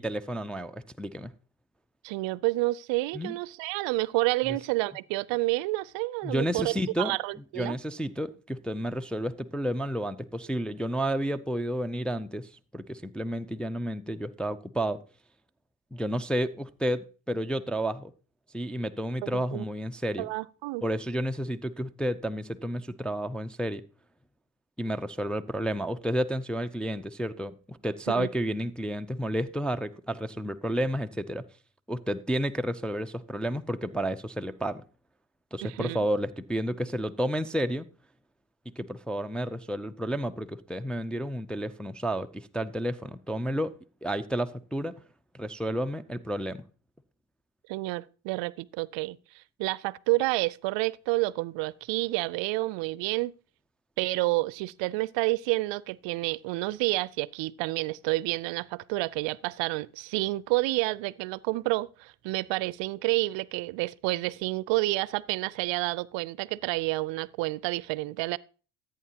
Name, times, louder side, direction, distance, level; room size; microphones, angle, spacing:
voice 1, 0.0-1.3 3.1-3.4 6.2-7.2 7.6-15.0 15.9-18.1 18.5-20.3 20.8-23.8 24.8-31.4 31.9-34.8 35.5-37.9 38.8-43.7 44.0-45.0 45.3-46.6, equal, ahead, 0.4 m, -31 dB
voice 2, 2.0-7.8 19.3-19.6 20.2-20.8 28.1-28.3 35.6-36.0 47.7-53.3 54.0-68.4, right 21 dB, 65° right, 0.5 m, -29 dB
14.0 x 8.8 x 2.8 m
supercardioid pair, 70°, 48 cm